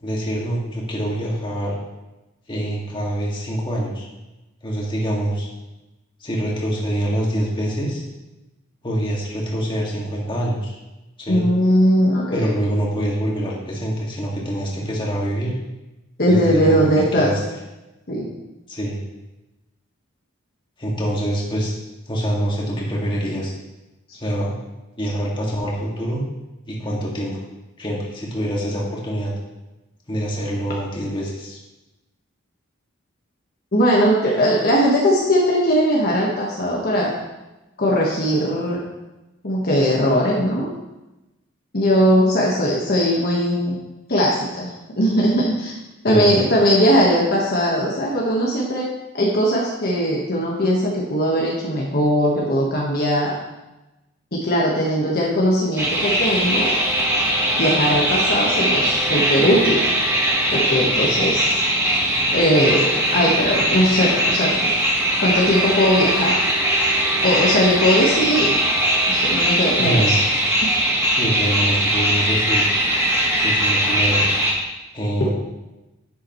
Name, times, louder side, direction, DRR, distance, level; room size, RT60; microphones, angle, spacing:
voice 1, 0.0-1.7 2.5-4.1 4.6-5.5 6.2-8.0 8.8-10.8 11.2-11.5 12.3-15.5 16.3-17.4 18.7-19.0 20.8-21.7 22.1-23.5 24.1-24.6 25.0-26.2 26.7-27.4 27.8-29.3 30.1-31.6 46.1-46.4 69.8-70.1 71.1-72.7 73.4-74.2 74.9-75.3, right 1 dB, 25° left, -4 dB, 2.1 m, -25 dB
voice 2, 11.3-12.5 16.2-17.3 18.1-18.3 33.7-37.1 37.8-38.8 39.4-40.7 41.7-43.8 44.1-45.7 46.0-48.9 49.1-53.3 54.3-56.7 57.6-59.8 60.5-61.6 62.3-64.7 65.2-66.3 67.2-68.5 69.1-70.2, equal, 50° left, -4 dB, 1.5 m, -19 dB
sound 1, 55.8-74.5, right 1 dB, 15° right, 1.6 m, -20 dB
10.5 x 8.4 x 3.2 m, 1.0 s
head